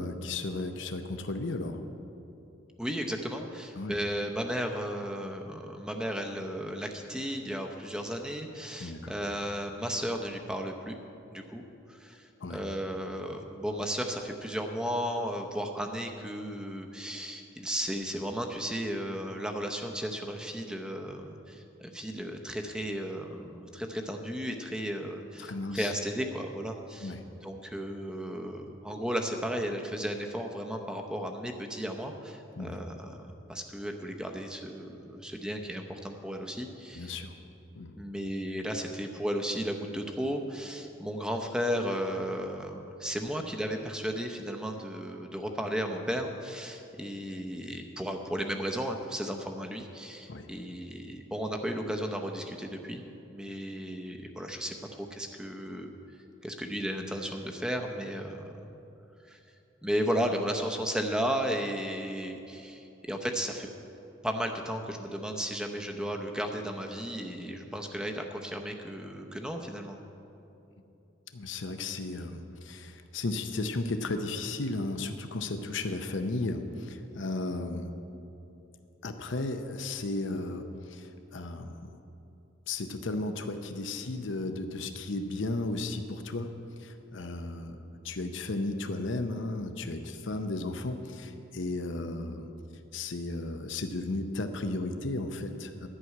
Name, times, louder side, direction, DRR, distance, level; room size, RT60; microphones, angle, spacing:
voice 1, 0.0-1.8 3.8-4.0 8.8-9.1 12.4-12.6 25.4-25.9 27.0-27.2 32.6-32.8 36.9-37.3 37.7-37.9 50.3-50.5 71.3-77.9 79.0-81.9 82.7-87.8 88.0-92.5 92.9-95.9, left 2 dB, 70° left, 7 dB, 0.7 m, -34 dB
voice 2, 2.8-11.0 11.3-11.6 11.9-27.1 27.4-33.2 33.5-37.2 38.0-53.0 53.3-56.0 56.4-58.5 59.3-59.4 59.8-63.7 64.2-70.0, equal, 5° right, 3 dB, 0.7 m, -34 dB
11.5 x 6.1 x 9.1 m, 2.9 s
head